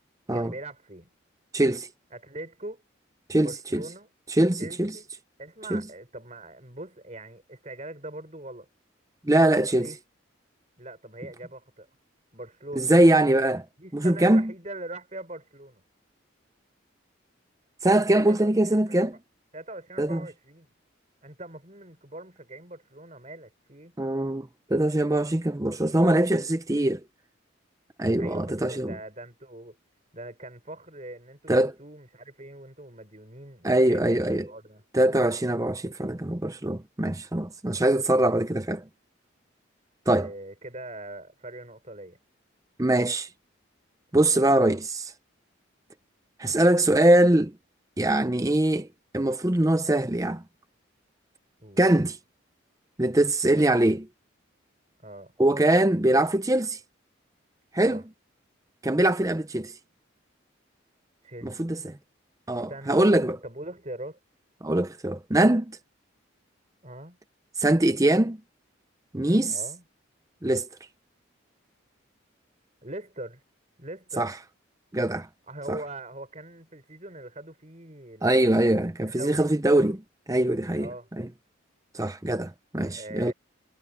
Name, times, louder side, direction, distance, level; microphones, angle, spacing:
voice 1, 0.3-1.1 2.1-2.8 3.4-4.1 4.6-5.1 5.4-8.7 9.7-10.0 10.8-11.9 12.3-12.9 13.8-15.8 18.0-19.1 19.5-20.7 21.2-23.9 28.2-29.8 30.1-34.8 40.1-42.2 44.3-44.5 51.6-51.8 53.6-53.8 55.0-55.3 57.8-58.0 61.2-61.8 62.7-64.2 66.8-67.2 69.5-69.8 72.8-73.4 73.8-74.3 75.5-78.6 79.0-79.5 80.8-81.1 82.9-83.3, right 1 dB, 35° right, 5.8 m, -42 dB
voice 2, 1.5-1.9 3.3-3.8 4.3-4.9 5.7-5.8 9.3-9.9 12.8-13.6 13.9-14.5 17.8-19.1 20.0-20.2 24.0-27.0 28.0-29.0 31.5-31.7 33.6-34.5 34.9-38.8 40.1-40.3 42.8-43.3 44.1-45.1 46.4-47.5 48.0-48.9 49.1-50.4 51.8-52.2 53.0-54.0 55.4-56.8 57.7-58.0 58.8-59.7 61.4-62.0 62.5-63.4 64.6-65.8 67.6-68.4 69.1-69.6 70.4-70.7 74.2-74.3 74.9-75.3 75.7-75.8 78.2-80.0 80.3-80.9 81.2-81.3 81.9-83.3, right 1 dB, 15° right, 0.6 m, -22 dB
head